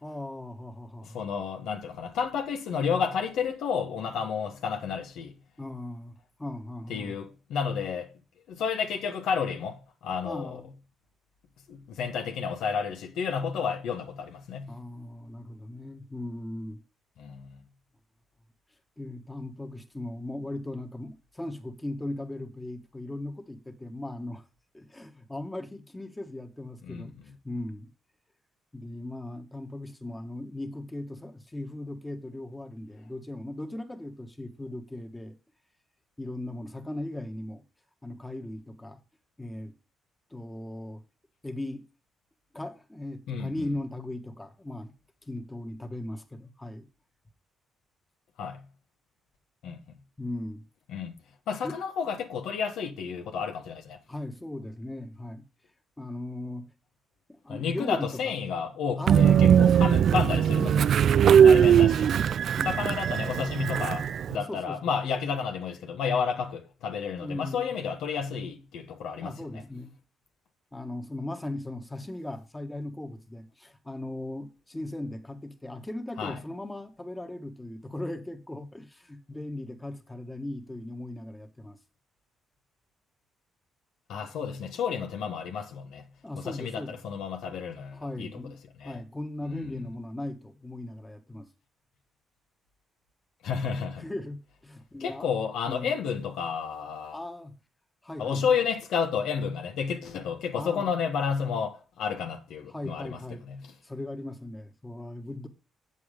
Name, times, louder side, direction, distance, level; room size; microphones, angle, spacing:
voice 1, 0.0-1.2 5.6-7.2 10.2-10.7 14.7-16.8 19.0-24.4 24.7-27.1 27.4-27.9 28.7-35.4 36.2-37.6 38.0-39.0 39.4-39.7 40.3-41.0 41.4-41.8 42.5-44.9 45.2-46.9 50.2-50.6 51.6-51.7 54.1-55.4 56.0-56.7 57.3-58.3 58.9-59.7 61.4-62.1 62.5-63.0 64.4-64.8 67.2-67.7 69.2-69.9 70.7-81.8 86.2-87.0 87.9-88.6 88.8-91.5 94.0-95.3 95.6-96.0 97.1-97.5 98.0-98.4 100.5-101.0 102.7-103.4 103.8-105.5, left 1 dB, 15° left, 1.5 m, -38 dB
voice 2, 1.0-5.3 6.9-8.1 8.5-10.6 11.7-14.7 17.2-17.6 26.9-27.1 43.3-43.7 48.4-48.6 49.6-49.8 50.9-51.1 51.5-54.0 57.5-60.9 61.4-62.1 62.6-69.6 76.2-76.4 84.1-86.1 86.4-89.0 89.5-89.9 93.4-94.0 95.0-97.2 98.2-103.2 103.5-103.7, left 6 dB, 80° left, 1.4 m, -31 dB
Train, 59.1-64.4, right 8 dB, 60° right, 0.4 m, -20 dB
7.8 x 7.1 x 5.0 m
cardioid pair, 90°, 0 cm